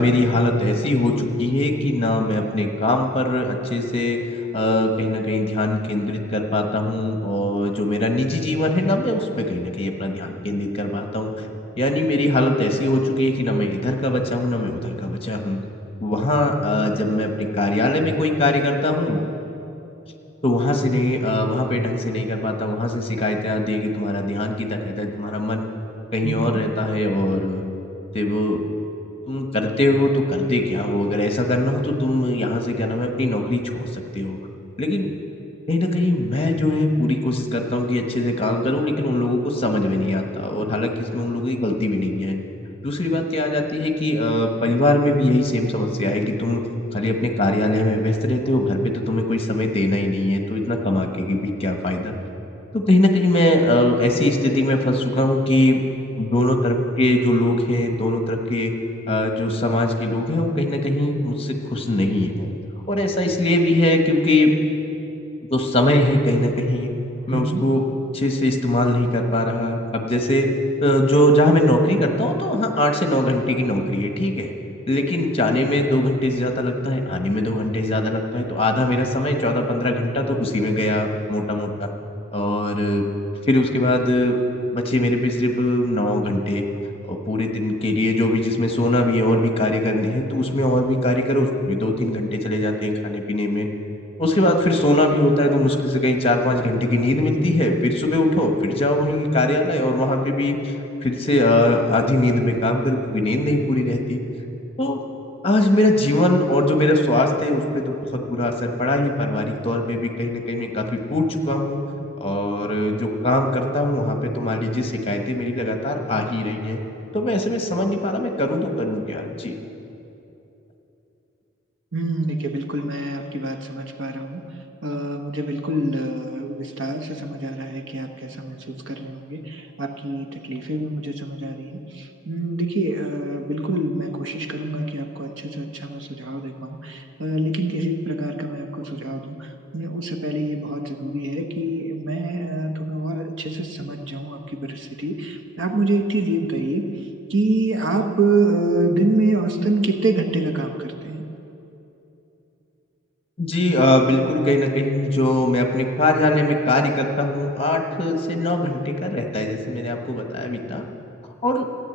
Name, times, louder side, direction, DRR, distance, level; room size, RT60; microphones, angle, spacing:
voice 1, 0.0-4.2 4.5-11.5 11.8-15.6 16.0-19.2 20.4-25.7 26.1-27.6 28.1-28.6 29.3-34.4 34.8-35.1 35.7-42.4 42.8-46.6 46.9-52.1 52.7-55.8 56.2-58.7 59.1-62.5 62.9-64.5 65.5-66.9 67.3-67.8 68.1-70.5 70.8-74.5 74.9-81.9 82.3-83.0 83.5-84.4 84.7-86.6 87.1-93.7 94.2-100.7 101.0-104.2 104.8-105.0 105.4-111.8 112.2-116.8 117.1-119.5 153.4-160.8 161.4-161.7, left 1 dB, 30° left, 4 dB, 1.1 m, -21 dB
voice 2, 26.2-26.6 67.3-67.6 121.9-124.4 124.8-146.8 147.3-151.2, right 2 dB, 65° right, 5 dB, 1.1 m, -25 dB
14.5 x 9.6 x 7.9 m, 2.9 s
head